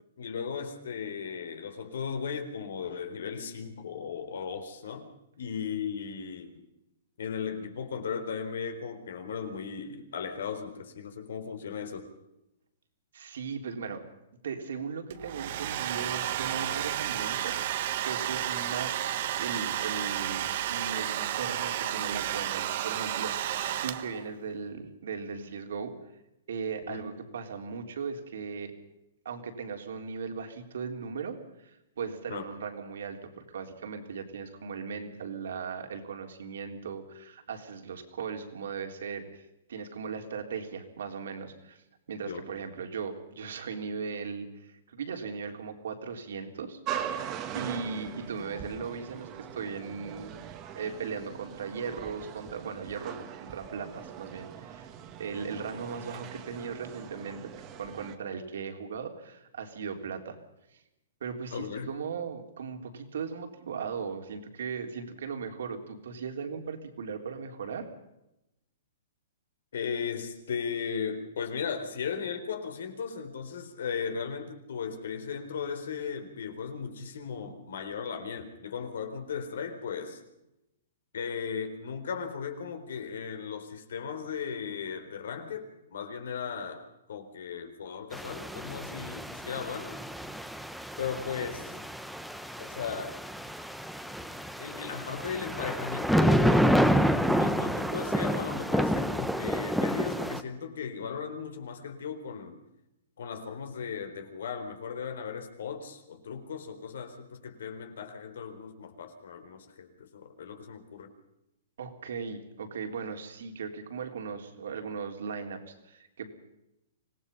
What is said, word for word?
Y luego este, los otros dos güeyes como de nivel cinco o, o dos, ¿no? Y en el equipo contrario también veía como que números muy alejados entre sí, no sé cómo funciona eso. Sí, pues bueno, te- según lo que tengo entendido en el tema del merecimiento, pues es más el, el, los entornos que tiene la cuenta. Por ejemplo, tú que vienes del, del, del C S G O, eh, algo que pasa mucho es que aunque tengas un nivel bajito de número, puedes estar en un Ah, rango muy alto, porque básicamente ya tienes como el mental, la- el conocimiento, haces los calls como debe ser, tienes como la estrategia, más o menos. Mientras que, por yo. ejemplo, yo, yo soy nivel, creo que ya soy nivel como cuatrocientos y, y tú me ves en lobbies en los que estoy en, eh, peleando contra hierros, contra, bueno, hierros no, contra platas más bien. El, el rango más bajo que he tenido recientemente, porque con, contra el que he jugado, ha sido plata. Pero pues sí estoy Ok. como, como un poquito desmotivado. Siento que, siento que no mejoro. ¿Tú, tú hacías algo en particular para mejorar? Este, pues mira, si eres nivel cuatrocientos entonces eh, realmente tu experiencia dentro de ese videojuego es muchísimo mayor a la mía. Yo cuando jugué Counter-Strike, pues eh, nunca me enfoqué como que en los sistemas de, de ranked, más bien era como que jugador casual, ya, bueno. Pero pues, o sea, en la parte de interacción eh, siento que Valorant es mucho más creativo con, con las formas de, de jugar. A lo mejor deben haber spots o trucos o cosas así, pues que te den ventaja dentro de algunos mapas con algunos agentes, o es lo que se me ocurre. Ok, ok, bueno, sí, creo que como algunos, algunos lineups que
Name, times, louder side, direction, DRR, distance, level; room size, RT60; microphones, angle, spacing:
voice 1, 0.2-5.1 5.4-6.6 7.2-12.1 26.9-27.0 32.3-32.5 42.3-42.4 61.5-61.9 69.7-80.2 81.1-90.0 91.0-91.7 92.6-93.2 94.6-102.6 103.2-111.1, left 6 dB, 80° left, 7 dB, 4.2 m, -36 dB
voice 2, 13.1-14.0 14.4-19.0 19.4-26.0 26.5-28.7 29.2-31.7 32.0-46.8 47.5-50.3 50.7-54.9 55.2-57.5 57.8-60.4 60.7-60.8 61.2-67.9 111.8-116.3, right 5 dB, 80° right, 5 dB, 3.8 m, -38 dB
Domestic sounds home sounds, 15.1-24.3, right 12 dB, 50° right, 1.4 m, -32 dB
Cafeteria ambient, 46.9-58.2, right 9 dB, 25° right, 1.8 m, -41 dB
sound 1, 88.1-100.4, equal, ahead, 0.9 m, -29 dB
25.5 x 19.0 x 5.6 m, 0.89 s
hypercardioid pair, 165°, 0 cm